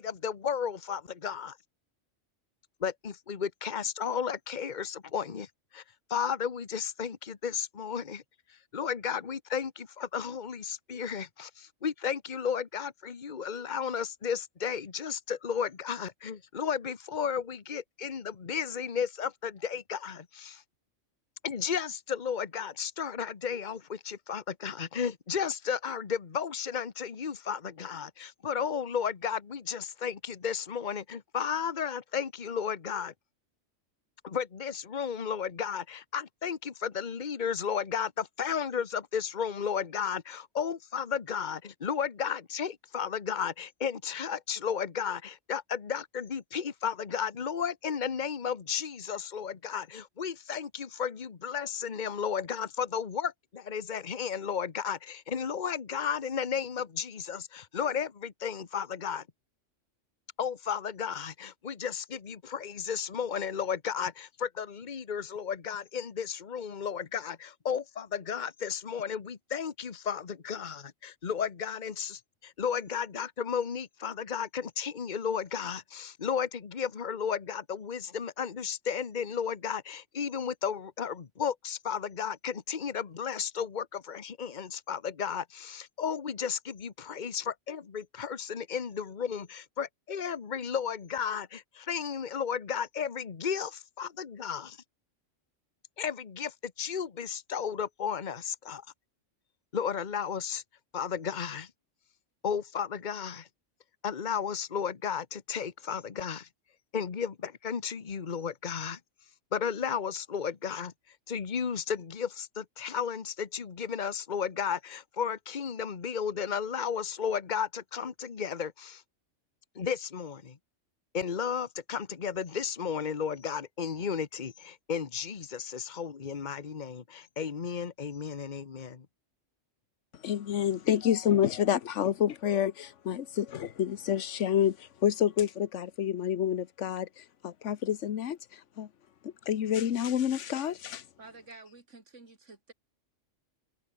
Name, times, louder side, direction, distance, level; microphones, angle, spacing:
voice 1, 0.0-1.6 2.8-5.5 5.7-5.8 6.1-8.2 8.7-20.6 21.4-33.1 34.2-59.2 60.4-94.8 96.0-98.8 99.7-100.6 100.9-101.7 102.4-103.5 104.0-106.5 106.9-109.0 109.5-110.9 111.3-119.0 119.7-120.6 121.1-129.1, left 7 dB, 40° left, 1.2 m, -33 dB
voice 2, 130.2-138.9 139.2-141.0, left 10 dB, 70° left, 1.2 m, -28 dB
voice 3, 141.2-142.7, right 3 dB, 75° right, 3.6 m, -51 dB
omnidirectional pair, 1.3 m